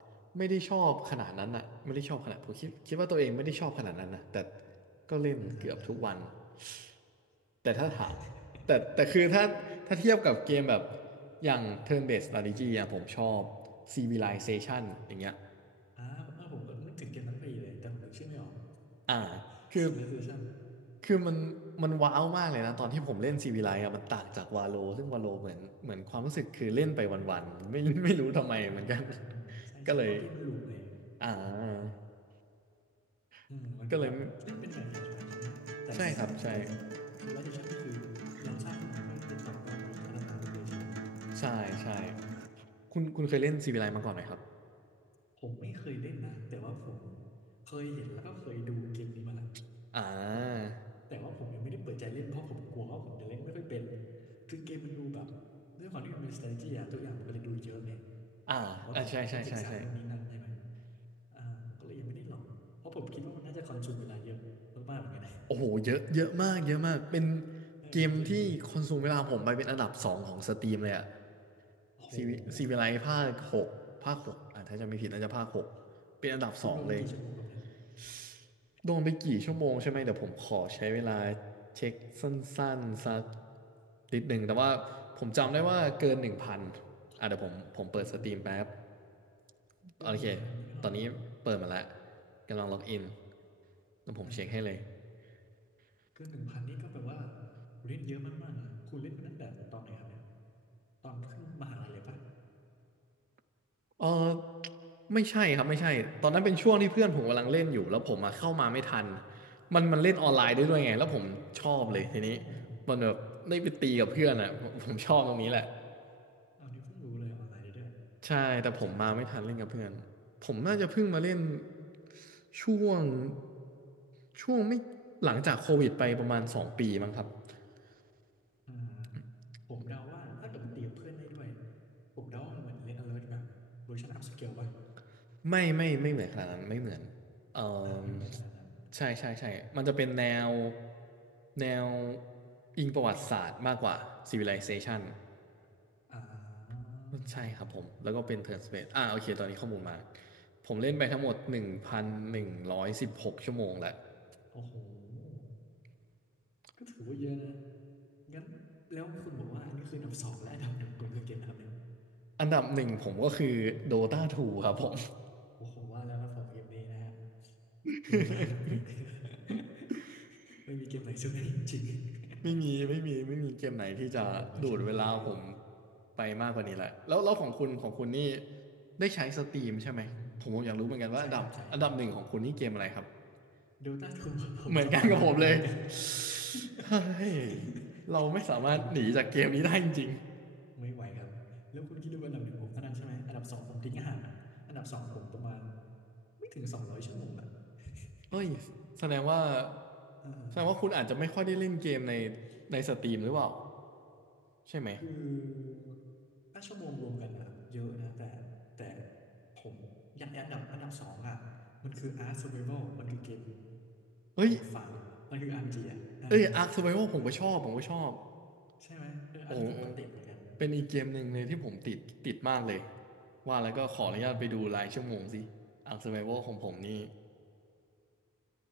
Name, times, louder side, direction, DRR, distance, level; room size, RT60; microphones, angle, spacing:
voice 1, 0.3-4.5 5.1-6.3 6.6-6.9 7.6-8.1 8.7-10.9 11.4-13.5 13.9-15.4 19.1-19.4 19.7-20.0 21.0-29.2 29.5-30.2 31.2-31.9 33.3-33.4 33.9-34.3 36.0-36.7 41.3-42.2 42.9-44.4 49.9-50.7 58.5-59.8 65.5-67.5 67.9-71.1 72.2-73.7 74.0-75.7 76.2-77.0 78.0-78.4 78.8-81.4 81.8-83.3 84.1-84.9 85.2-86.8 87.2-88.7 90.0-90.4 90.8-91.2 91.5-91.9 92.5-93.1 94.1-94.8 104.0-104.4 105.1-112.4 112.9-115.7 118.2-120.0 120.4-121.7 122.2-123.4 124.3-124.9 125.2-127.3 135.4-137.1 137.5-138.3 138.9-140.7 141.6-142.2 142.8-145.1 147.1-150.2 150.6-154.0 162.4-165.1 167.8-168.8 169.5-169.6 172.4-175.5 176.2-178.4 179.0-180.1 180.4-183.0 184.7-185.6 186.0-186.5 186.9-187.5 188.1-190.2 198.3-198.6 199.0-199.7 200.6-202.4 202.7-203.6 204.7-205.0 214.4-214.6 216.3-218.2 219.5-220.0 220.6-222.8 223.5-225.5 225.9-227.1, right 4 dB, 40° right, 14 dB, 0.7 m, -32 dB
voice 2, 5.4-6.0 7.7-8.3 8.5-8.7 16.0-18.6 19.6-20.6 28.7-31.9 33.5-34.1 34.4-36.2 36.5-36.7 37.2-38.1 38.4-40.9 45.4-47.3 47.7-49.5 50.3-50.6 51.1-55.3 55.8-58.0 58.8-60.6 61.3-64.5 64.7-65.4 67.8-68.6 72.0-72.7 76.6-77.6 85.5-85.9 87.1-87.2 87.9-88.6 90.0-91.2 94.2-94.7 96.2-97.4 97.8-100.3 101.0-102.2 111.8-112.9 113.9-114.3 116.6-118.0 118.7-119.1 128.7-129.2 129.7-131.6 132.2-133.5 133.9-134.8 137.8-138.8 146.1-147.8 154.5-155.5 156.8-157.6 158.3-158.5 158.9-161.7 165.6-167.5 168.1-169.9 170.5-172.9 174.1-175.4 180.0-180.5 181.2-181.9 183.8-185.7 186.3-188.2 188.5-189.1 190.8-191.4 191.7-195.8 196.4-197.5 197.8-198.4 200.2-200.7 202.5-202.6 204.9-206.0 206.5-208.4 208.8-209.0 209.6-209.9 210.1-211.5 211.8-213.6 214.5-215.0 215.3-216.6 217.1-217.3 218.8-220.6 221.3-221.5 224.0-224.5, equal, 35° left, 1 dB, 2.5 m, -43 dB
sound 1, 34.5-42.5, right 3 dB, 65° right, 1.0 m, -43 dB
30.0 x 14.0 x 9.7 m, 2.7 s
head